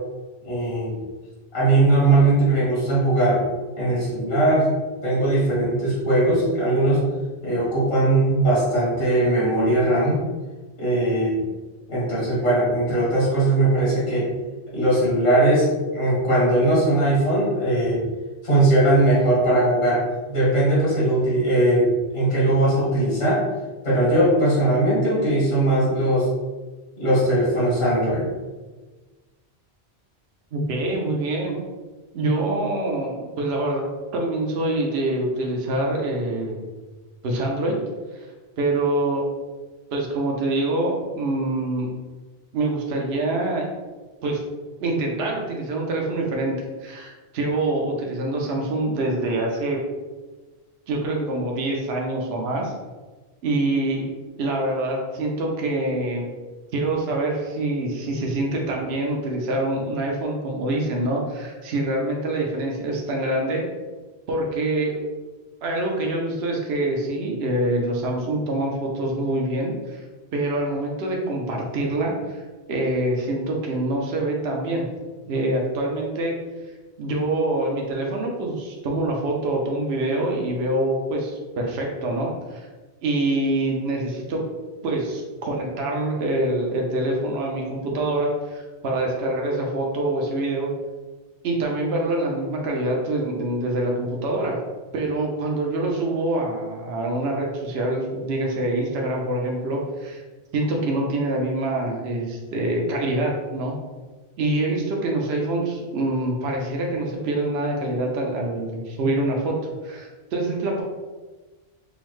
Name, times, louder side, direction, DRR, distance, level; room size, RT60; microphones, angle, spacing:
voice 1, 0.4-1.0 1.5-3.4 3.8-4.8 5.0-7.1 7.4-10.2 10.8-11.4 11.9-14.2 14.7-15.7 15.9-18.0 18.4-20.0 20.3-23.4 23.8-26.3 27.0-28.3, right 1 dB, 70° left, -8 dB, 1.7 m, -19 dB
voice 2, 30.5-31.5 32.1-36.6 37.2-37.8 38.1-38.3 38.6-39.2 39.9-41.9 42.5-43.6 44.2-44.4 44.8-46.5 46.8-49.8 50.9-52.7 53.4-54.1 54.4-56.3 56.7-63.6 64.3-64.9 65.6-70.0 70.3-72.4 72.7-74.9 75.3-76.3 77.0-82.7 83.0-84.4 84.8-90.7 91.4-94.6 94.9-100.2 100.5-103.8 104.4-110.8, right 2 dB, 75° right, -1 dB, 0.9 m, -25 dB
5.3 x 2.1 x 3.1 m, 1.3 s
omnidirectional pair, 1.1 m